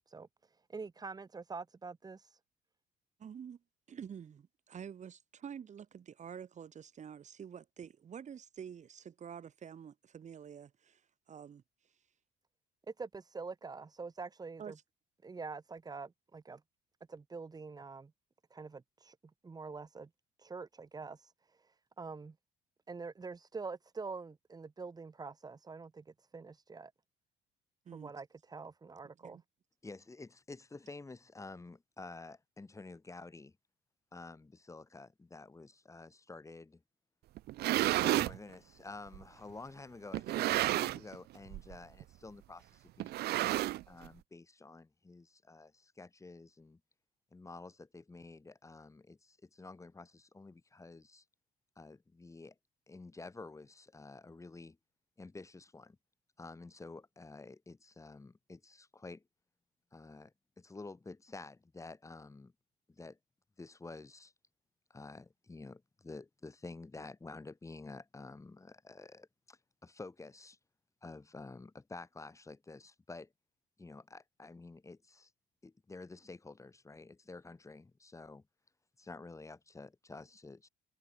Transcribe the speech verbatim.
So any comments or thoughts about this? Um, I was trying to look at the article just now to see what the what is the Sagrada Fam- Familia. Um, it's a basilica, so it's actually oh, it's, yeah, it's like a like a it's a building, um, kind of a ch- more or less a church, I guess. Um, and there there's still it's still in, in the building process, so I don't think it's finished yet, from mm. what I could tell from the article. Yes, it's it's the famous um, uh, Antonio Gaudi um, basilica that was uh, started. Oh my goodness, um, a long time ago, I think years ago, and uh, and it's still in the process of being um, based on his uh, sketches and, and models that they've made. Um, it's it's an ongoing process only because uh, the endeavor was uh, a really ambitious one, um, and so uh, it's um, it's quite uh, it's a little bit sad that um, that this was. Uh, you know, the the thing that wound up being a um, a, a focus of um, of backlash like this. But you know, I, I mean, it's it, they're the stakeholders, right? It's their country, so it's not really up to, to us to.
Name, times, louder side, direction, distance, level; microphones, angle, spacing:
voice 1, 0.1-2.4 12.9-14.8 15.2-16.6 17.1-18.1 18.5-19.2 19.4-20.1 20.4-22.4 22.9-26.9 27.9-29.4, right 4 dB, 25° right, 2.0 m, -46 dB
voice 2, 3.2-3.6 3.9-11.0 11.3-11.6 14.6-14.7 27.9-28.1 29.2-29.4, right 8 dB, 45° right, 7.6 m, -48 dB
voice 3, 29.8-33.5 34.1-36.8 38.0-46.8 47.3-51.2 51.8-52.5 52.9-54.8 55.2-56.0 56.4-59.2 59.9-62.5 62.9-63.2 63.6-64.3 64.9-70.6 71.0-73.3 73.8-75.3 75.6-78.4 79.0-80.7, left 3 dB, 20° left, 4.6 m, -50 dB
sound 1, 37.4-38.4 39.1-39.2 40.1-41.2 41.5-41.8 42.0-42.1 43.0-44.1, right 16 dB, 70° right, 0.9 m, -31 dB
cardioid pair, 110°, 17 cm